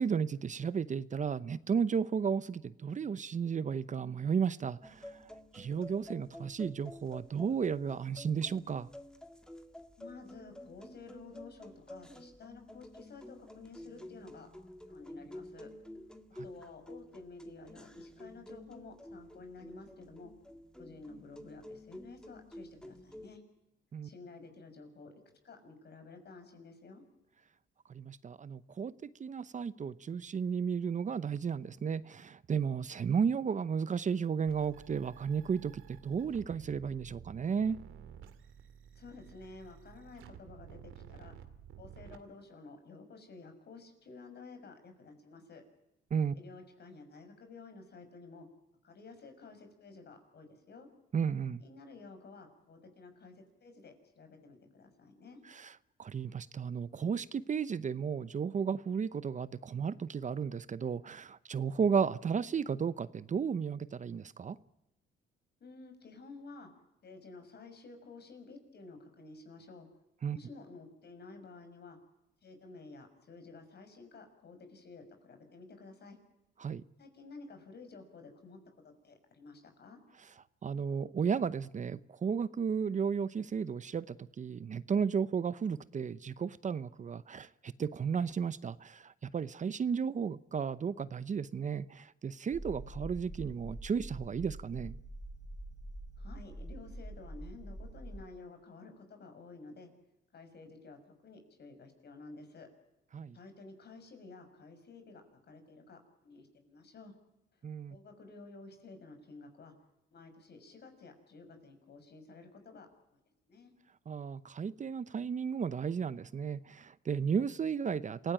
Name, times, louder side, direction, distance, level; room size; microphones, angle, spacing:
voice 1, 0.0-8.9 16.3-16.5 23.9-24.1 27.9-28.9 29.2-37.8 46.1-46.3 51.1-51.6 55.5-55.7 56.0-64.6 70.2-70.4 76.6-76.8 80.6-95.0 103.1-103.4 107.6-108.0 114.1-118.3, right 6 dB, 40° right, 0.8 m, -34 dB
sound 1, 4.8-23.4, left 1 dB, 5° left, 2.2 m, -51 dB
voice 2, 10.0-14.5 14.8-15.7 16.4-20.3 20.8-23.4 24.0-25.1 25.4-27.0 38.9-41.4 41.8-45.6 46.3-48.5 48.8-50.9 51.6-55.4 65.6-66.7 67.0-69.9 70.3-72.0 72.4-76.2 77.0-80.0 96.2-99.9 100.3-102.7 103.3-107.1 107.5-107.6 107.9-109.7 110.1-113.2 113.5-113.7, left 3 dB, 55° left, 6.2 m, -52 dB
sound 2, 34.4-42.2, right 9 dB, 90° right, 2.2 m, -52 dB
sound 3, 92.5-98.2, right 1 dB, 15° right, 4.3 m, -45 dB
27.0 x 17.5 x 9.0 m
cardioid pair, 90°, 20 cm